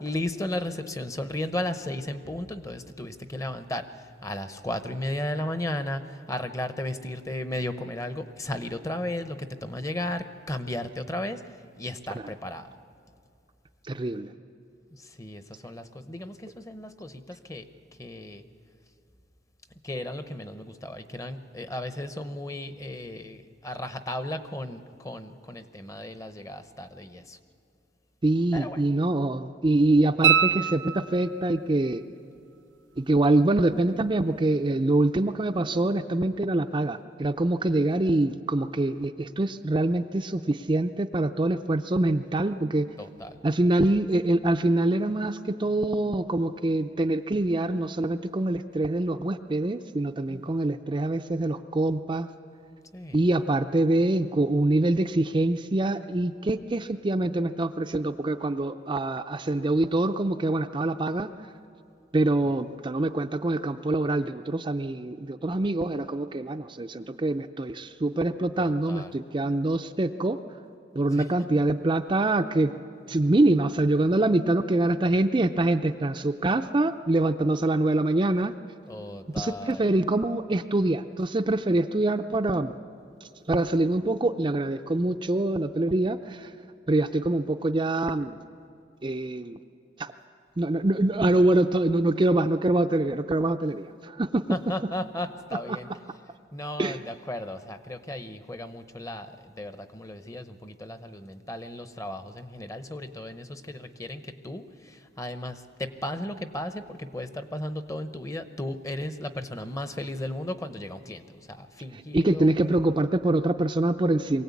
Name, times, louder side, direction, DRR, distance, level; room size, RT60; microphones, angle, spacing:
voice 1, 0.0-11.4 11.8-12.7 14.9-17.7 18.0-18.4 19.8-27.4 28.5-28.8 43.0-43.4 50.3-50.5 52.9-53.2 62.4-62.5 68.6-69.1 71.1-71.5 78.9-79.8 94.5-95.9 96.5-112.5, left 1 dB, 15° left, 9 dB, 0.8 m, -35 dB
voice 2, 13.8-14.3 28.2-32.0 33.0-42.9 43.4-52.3 53.1-61.3 62.1-70.4 70.9-72.7 73.1-78.5 79.4-82.7 83.2-86.5 86.9-88.4 89.0-89.6 90.0-90.1 90.6-94.6 95.7-95.8 96.8-97.0 112.1-114.4, right 2 dB, 25° right, 6 dB, 0.5 m, -25 dB
sound 1, 30.2-31.6 34.4-34.5, right 9 dB, 85° right, 0.7 m, -24 dB
23.5 x 17.5 x 8.4 m, 2.5 s
head